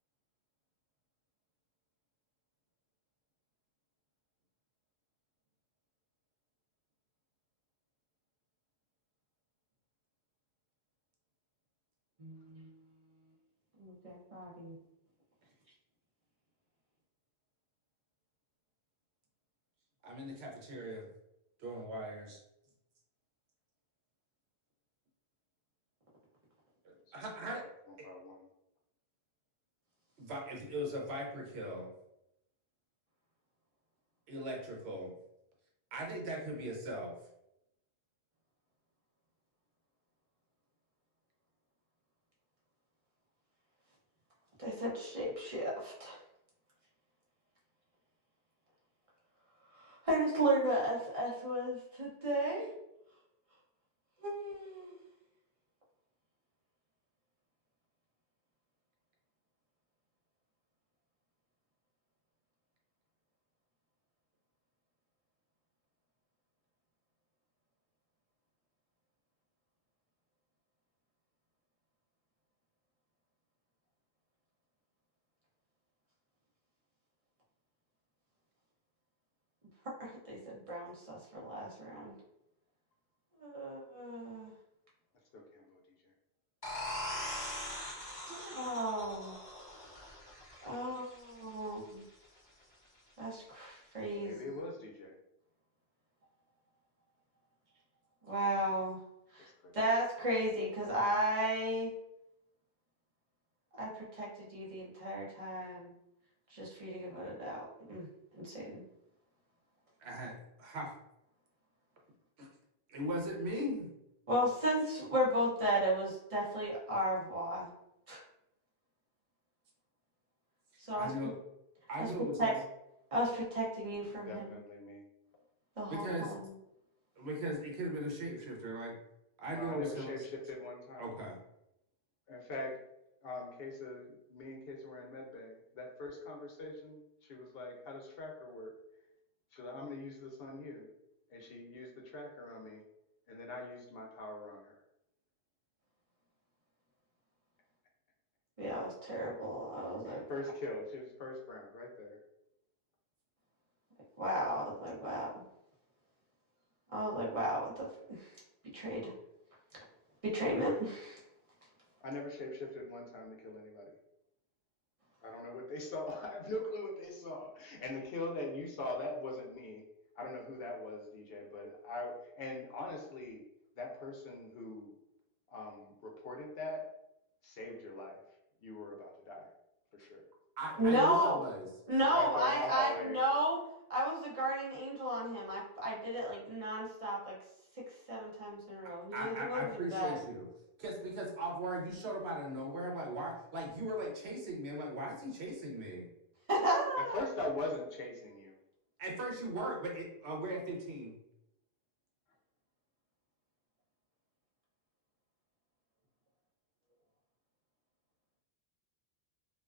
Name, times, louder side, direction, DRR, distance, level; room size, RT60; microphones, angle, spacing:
voice 1, 12.2-12.7 13.8-14.8 44.6-46.2 49.8-52.7 54.2-55.0 80.0-82.1 83.4-84.5 88.6-89.4 90.6-92.1 93.2-94.3 98.3-99.0 99.3-99.5 99.7-101.9 103.7-105.9 106.5-108.1 108.3-108.8 114.3-117.7 118.1-118.2 120.8-121.1 122.0-122.1 122.4-122.5 123.1-124.4 125.8-126.5 148.6-150.2 154.2-155.4 156.9-158.3 158.7-159.1 160.2-161.2 180.8-181.4 181.9-183.6 183.9-187.4 188.1-190.2 196.5-197.1, right 1 dB, 40° right, -5 dB, 0.7 m, -34 dB
voice 2, 20.0-21.1 21.6-22.4 26.8-27.6 30.2-31.9 34.3-35.1 35.9-37.1 88.3-88.6 110.0-110.9 112.4-112.5 112.9-113.9 120.9-121.3 121.9-122.6 125.9-126.3 127.2-128.9 129.4-130.1 131.0-131.4 180.6-181.7 189.1-190.5 190.8-196.1 199.0-201.1, right 1 dB, 85° right, 0 dB, 0.9 m, -39 dB
voice 3, 27.9-28.5 85.3-86.1 94.2-95.2 99.6-99.8 124.1-125.1 129.5-131.2 132.3-132.8 133.2-138.7 139.5-140.9 141.3-142.8 143.3-144.8 150.0-152.2 162.0-164.0 165.2-169.8 170.2-173.4 173.8-174.9 175.5-176.9 177.4-178.2 178.6-179.5 179.9-180.2 182.0-183.2 197.0-198.6, left 2 dB, 70° left, 0 dB, 0.7 m, -42 dB
sound 1, 86.6-92.0, left 1 dB, 25° left, 0.8 m, -42 dB
2.4 x 2.2 x 2.3 m, 0.82 s
omnidirectional pair, 1.1 m